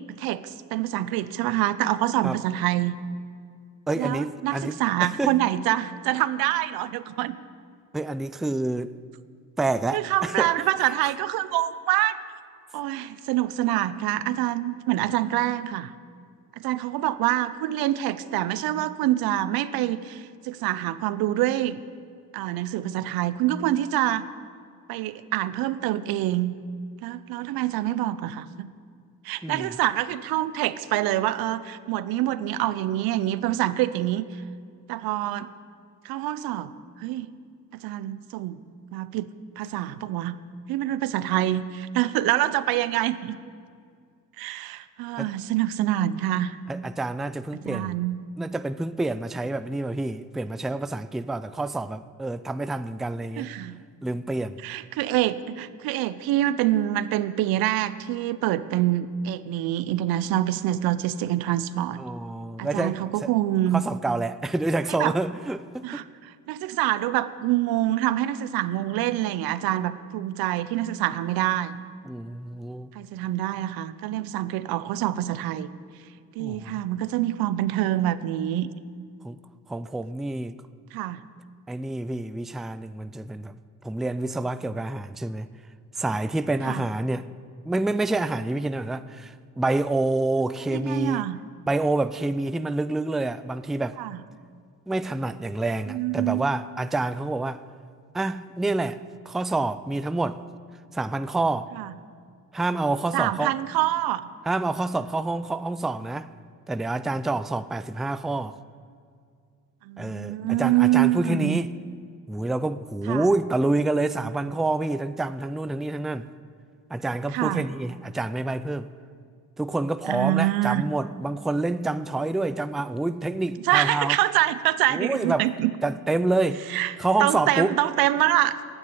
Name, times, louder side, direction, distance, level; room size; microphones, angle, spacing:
voice 1, 0.2-2.9 4.0-7.4 9.9-12.2 12.7-15.9 16.6-21.8 22.3-24.3 24.9-26.5 27.0-28.7 29.2-34.3 34.9-35.5 36.0-36.7 37.0-37.3 37.8-38.6 38.9-40.4 40.7-43.4 44.4-46.6 47.6-48.2 53.4-53.8 54.6-62.0 62.6-63.8 64.9-65.1 65.8-71.8 72.9-75.7 76.4-78.7 80.9-81.2 86.6-86.8 90.7-91.4 94.0-94.2 95.9-96.4 101.8-101.9 103.1-104.2 109.9-111.6 113.1-113.3 117.3-117.7 120.1-120.8 123.6-125.7 126.7-126.9 127.2-128.6, right 14 dB, 85° right, 0.6 m, -25 dB
voice 2, 3.9-5.3 7.9-9.0 9.6-10.5 29.4-29.7 45.2-45.3 46.7-48.0 48.4-53.5 54.0-54.6 62.0-63.1 63.7-66.0 72.0-72.9 76.4-76.7 79.2-79.4 79.7-80.6 81.7-83.6 83.8-85.5 86.0-87.3 87.7-91.3 91.7-94.0 94.9-97.6 98.1-99.0 99.3-100.4 100.9-101.7 102.5-103.5 104.5-106.3 106.7-108.6 110.0-111.7 112.3-116.3 116.9-118.9 119.6-124.2 124.9-125.5 125.8-126.6 127.0-127.8, right 2 dB, ahead, 0.3 m, -27 dB
9.7 x 8.7 x 9.6 m
cardioid pair, 80°, 35 cm